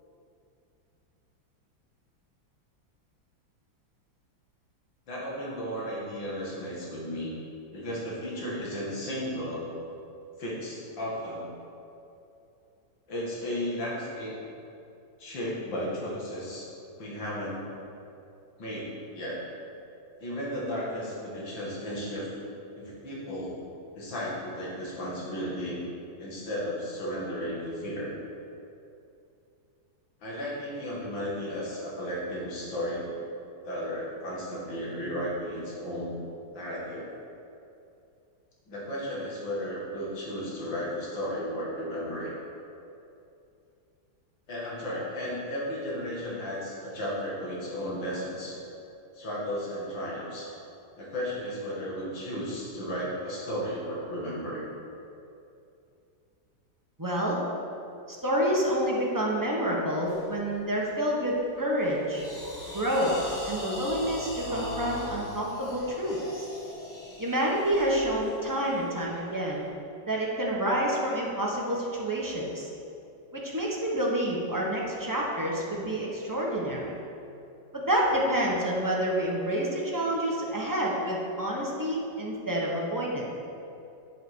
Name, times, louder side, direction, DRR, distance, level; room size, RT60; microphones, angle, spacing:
voice 1, 5.1-7.3 7.7-9.7 10.4-11.4 13.1-14.4 15.2-16.7 17.0-17.6 18.6-19.4 20.2-22.3 22.7-23.6 23.9-25.8 26.2-28.1 30.2-33.1 33.6-36.1 36.5-37.1 38.7-42.3 44.5-48.6 49.1-50.5 51.0-54.7, equal, 75° left, -5 dB, 2.8 m, -34 dB
voice 2, 57.0-57.4 58.1-62.2 62.7-63.1 63.5-66.5 67.2-69.6 70.1-72.7 73.3-76.9 77.7-83.4, right 1 dB, 15° right, -3 dB, 0.9 m, -28 dB
sound 1, 60.1-60.3 60.8-61.1 61.5-69.6, left 1 dB, 25° left, 1.4 m, -40 dB
8.0 x 6.1 x 6.2 m, 2.7 s
omnidirectional pair, 2.1 m